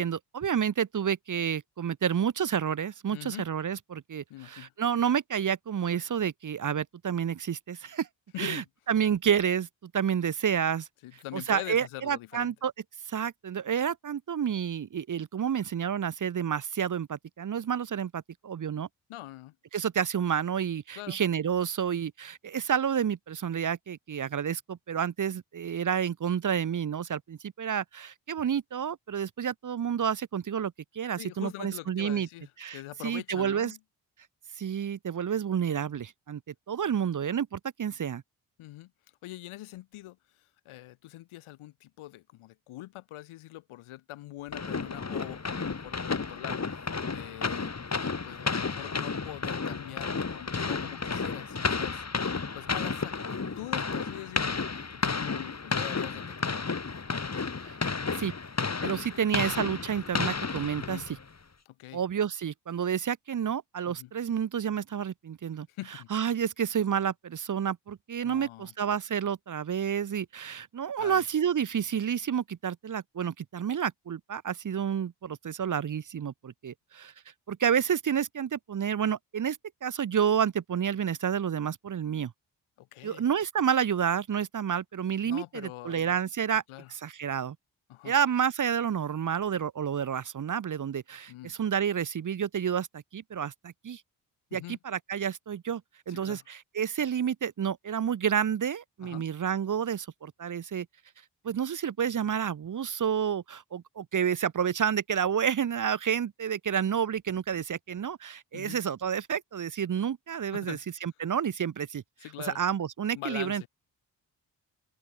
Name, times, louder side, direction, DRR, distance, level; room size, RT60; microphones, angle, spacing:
voice 1, 0.0-8.1 8.4-10.9 11.3-12.7 13.1-18.9 19.7-32.3 32.6-33.7 34.6-36.4 36.7-38.2 57.6-57.8 58.1-58.3 58.8-61.0 61.9-65.7 66.1-77.1 77.5-82.3 83.0-86.6 86.9-87.6 88.0-94.0 94.5-95.8 96.1-100.9 101.4-112.0 112.4-113.6, right 8 dB, 40° right, 0.9 m, -30 dB
voice 2, 3.1-3.5 4.3-4.7 8.3-8.6 11.0-12.5 19.1-19.6 21.0-21.2 31.1-33.8 38.6-38.9 39.2-48.0 48.2-52.1 52.5-56.7 60.8-61.1 61.7-62.0 63.9-64.1 65.7-66.1 68.2-68.7 71.0-71.3 82.8-83.2 85.2-86.2 86.7-86.9 87.9-88.1 91.3-91.6 94.5-94.8 96.1-96.4 99.0-99.3 108.5-108.8 110.5-110.8 112.2-112.6 113.1-113.7, left 16 dB, 75° left, 2.0 m, -43 dB
sound 1, 44.5-61.3, left 4 dB, 30° left, 2.8 m, -32 dB
open air
hypercardioid pair, 40°, 50 cm